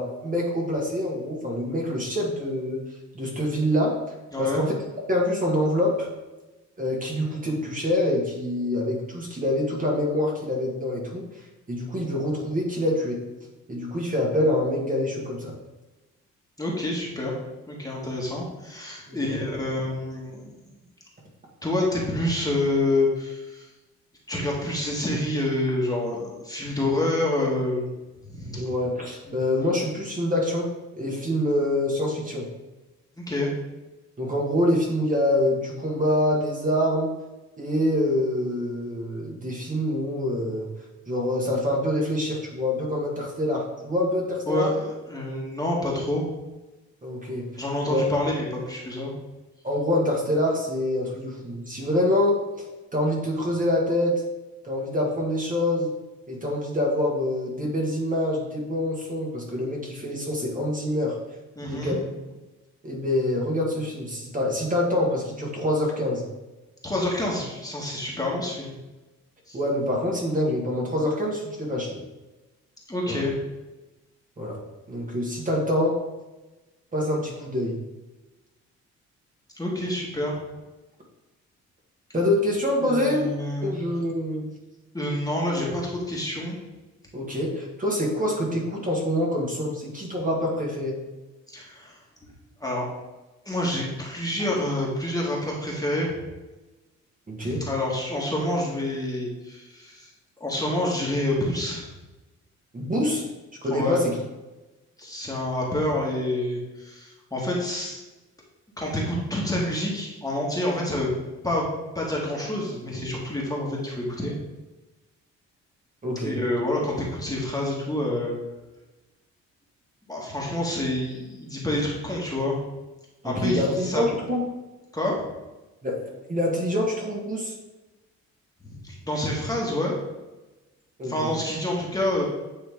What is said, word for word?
mec haut placé, en gros, enfin le mec, le chef de, de cette ville-là, parce qu'en Ouais. fait, il a perdu son enveloppe euh, qui lui coûtait le plus cher et qui, avec tout ce qu'il avait, toute la mémoire qu'il avait dedans et tout. Et du coup, il veut retrouver qui l'a tué. Et du coup, il fait appel à un mec galécheux comme ça. Ok, super. Ok, intéressant. Et Voilà. euh, toi, t'es plus, euh, tu regardes plus ces séries euh, genre euh, films d'horreur. euh, Ouais. Euh, moi, je suis plus film d'action et film euh, science-fiction. Ok. Donc, en gros, les films où il y a euh, du combat, des armes et euh, des films où, euh, genre, ça fait un peu réfléchir, tu vois, un peu comme Interstellar. Tu vois un peu Ouais. Interstellar, toi? Euh, non, pas trop. Ok. J'en ai entendu Euh, parler, mais pas plus que ça. En gros, Interstellar, c'est un truc de fou. Si vraiment tu as envie de te creuser la tête, tu as envie d'apprendre des choses et tu as envie d'avoir euh, des belles images, des bons sons, parce que le mec qui fait les sons, c'est Hans Zimmer. Donc, euh, Mhm. eh ben, regarde ce film, si tu as, si t'as le temps, parce qu'il dure trois heures quinze. trois heures quinze, ça c'est super long ce film. Ouais, mais par contre, c'est une dinguerie. Pendant trois heures quinze, tu te fais pas chier. Ok. Voilà. Voilà. Donc, euh, si tu as le temps, passe un petit coup d'œil. Ok, super. T'as d'autres questions à me poser? Euh, Je- euh, non, là j'ai pas trop de questions. Ok. Toi, c'est quoi ce que t'écoutes en ce moment comme son? C'est qui ton rappeur préféré? Alors, moi j'ai plusieurs, euh, plusieurs rappeurs préférés. Ok. Alors, en ce moment, je vais. En ce moment, je dirais euh, Boots. Boost? Je connais pas, Ouais, c'est qui? c'est un rappeur et. En fait, c- quand tu écoutes toute sa musique en entier, en fait, ça veut pas, pas dire grand-chose, mais c'est surtout les femmes en fait qu'il faut écouter. Ok. Et euh, voilà, quand tu écoutes ses phrases et tout, euh, bah, franchement, c'est. Il dit pas des trucs cons, tu vois. Ok. Après, Il est il dit intelligent, tu ça. trouves? Quoi? Il est intelligent, tu trouves, Boost? Dans ses phrases, ouais. Enfin, Ok. dans ce qu'il dit en tout cas. euh,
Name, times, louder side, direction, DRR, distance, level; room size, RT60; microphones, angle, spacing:
voice 1, 0.0-2.8 3.1-4.0 4.4-4.7 5.1-6.1 6.8-11.2 11.7-13.2 13.7-15.5 19.1-19.3 28.5-32.5 34.2-37.1 37.6-40.7 41.1-44.7 47.0-47.5 47.8-48.1 49.6-52.4 52.9-54.2 54.6-55.9 56.3-61.2 61.6-62.0 62.8-66.3 69.5-72.0 73.1-73.2 74.4-74.6 74.9-76.0 76.9-77.8 82.1-83.3 83.6-84.5 87.1-91.0 97.3-97.6 102.7-103.2 103.6-104.1 116.0-116.3 123.2-124.4 125.8-127.5 131.0-131.3, left 1 dB, 25° right, -2 dB, 1.7 m, -25 dB
voice 2, 4.3-4.6 16.6-17.3 17.7-20.7 21.6-23.7 24.3-27.9 28.2-28.6 29.2-29.3 33.2-33.5 44.5-46.3 47.3-49.1 61.5-62.0 66.8-68.7 69.5-69.6 72.9-73.3 79.6-80.3 82.8-83.7 84.9-86.6 91.5-92.0 92.6-92.9 93.4-96.1 97.4-100.1 100.4-101.9 103.7-104.0 105.0-108.0 108.8-111.1 111.4-114.3 116.2-118.3 120.1-122.6 123.2-124.0 124.9-125.2 128.6-129.9 131.0-132.2, left 1 dB, 10° left, -4 dB, 1.7 m, -27 dB
8.9 x 3.3 x 3.6 m, 1.1 s
cardioid pair, 90°, 30 cm